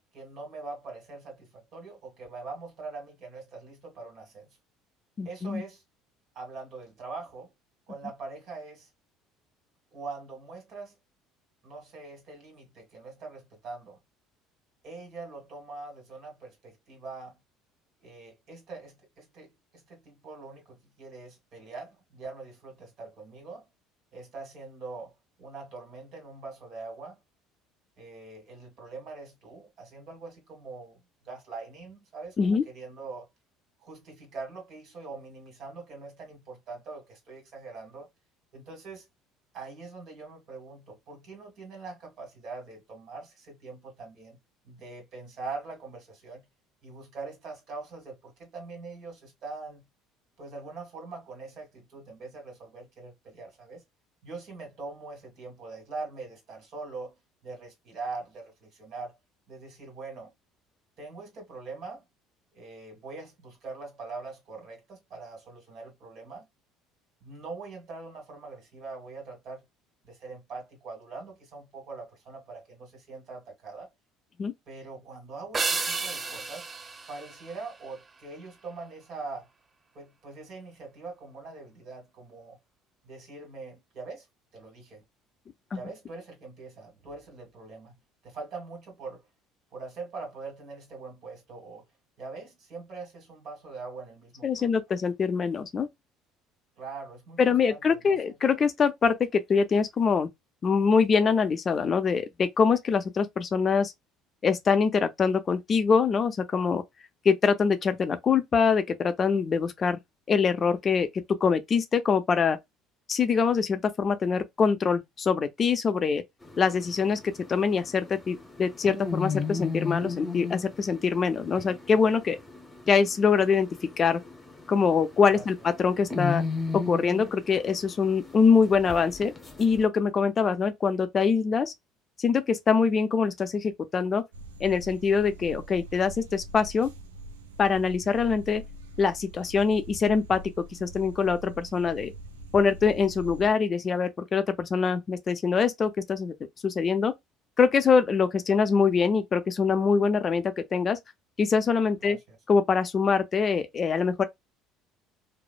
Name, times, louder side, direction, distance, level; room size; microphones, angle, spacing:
voice 1, 0.1-4.5 5.2-5.8 6.3-7.5 7.9-8.9 9.9-10.9 11.6-14.0 14.8-17.4 18.0-23.7 24.1-27.2 28.0-31.0 31.2-33.3 33.8-38.1 38.5-39.1 39.5-44.4 44.6-46.4 46.8-49.8 50.4-53.8 54.2-57.2 57.4-59.2 59.5-60.3 61.0-62.0 62.5-66.4 67.2-69.6 70.1-73.9 74.7-76.7 77.1-79.5 79.9-82.6 83.0-84.3 84.5-85.0 85.7-87.9 88.2-89.2 89.7-91.8 92.2-94.8 96.8-98.2 125.3-125.4 152.0-152.4, right 3 dB, 55° right, 1.7 m, -42 dB
voice 2, 5.2-5.6 32.4-32.6 74.4-74.5 85.7-85.8 94.4-95.9 97.4-100.3 100.6-103.9 104.4-106.8 107.2-110.0 110.3-111.1 111.4-112.6 113.1-116.2 116.6-122.4 122.9-123.7 124.0-124.2 124.7-126.4 126.7-129.3 129.6-131.7 132.2-134.2 134.6-136.9 137.6-138.6 139.0-140.4 140.7-142.1 142.5-146.3 146.6-147.1 147.6-151.0 151.4-152.2 152.5-154.2, left 5 dB, 40° left, 0.4 m, -24 dB
sound 1, 75.5-78.2, right 4 dB, 30° right, 0.5 m, -32 dB
sound 2, 116.4-129.8, left 4 dB, 15° left, 0.8 m, -36 dB
sound 3, 134.3-143.5, right 1 dB, 90° right, 0.3 m, -43 dB
3.0 x 2.0 x 2.3 m
hypercardioid pair, 70°, 0 cm